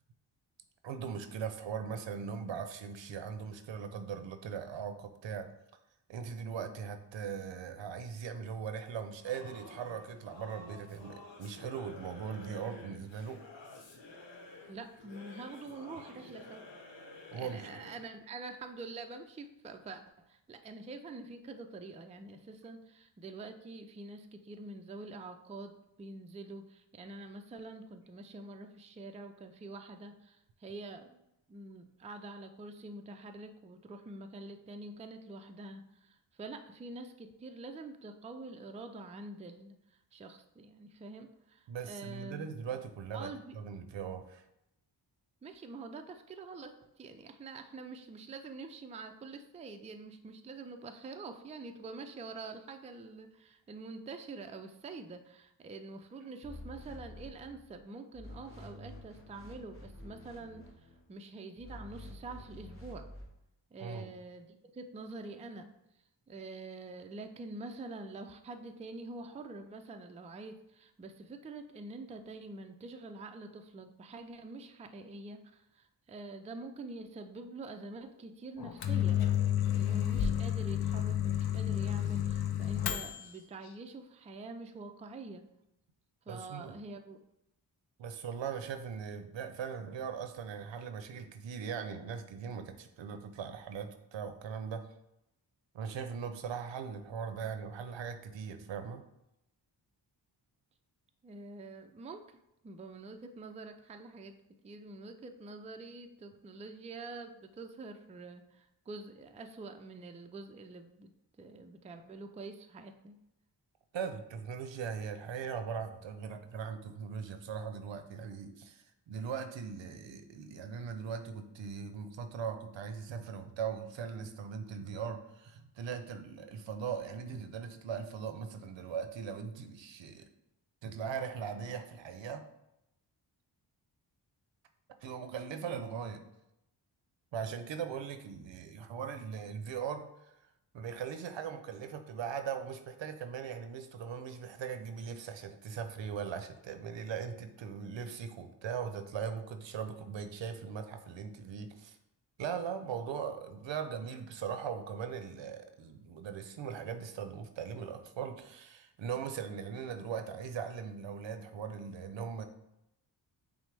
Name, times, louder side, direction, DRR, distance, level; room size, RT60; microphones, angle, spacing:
voice 1, 0.8-5.5 6.1-13.4 17.3-17.6 41.7-44.4 63.8-64.1 86.3-86.8 88.0-94.8 95.7-99.0 113.9-130.3 130.8-132.5 135.0-136.2 137.3-140.3 140.7-152.0 152.4-162.4, right 7 dB, 75° right, 8 dB, 0.6 m, -40 dB
Singing / Musical instrument, 9.2-18.1, left 2 dB, 75° left, 0.9 m, -51 dB
voice 2, 14.7-16.6 17.3-25.7 26.0-31.2 31.5-42.5 43.1-43.5 45.4-63.1 63.7-65.7 66.3-79.2 79.7-85.5 86.3-87.2 101.2-102.4 102.6-104.3 104.6-111.1 111.4-113.2, right 3 dB, 15° right, 6 dB, 0.3 m, -46 dB
sound 1, 56.4-57.8 58.1-61.0 61.6-63.3, left 1 dB, 30° left, 1.1 m, -49 dB
Microwave oven, 78.6-83.4, left 10 dB, 55° left, 0.5 m, -31 dB
5.9 x 2.1 x 3.3 m, 0.84 s
cardioid pair, 55°, 45 cm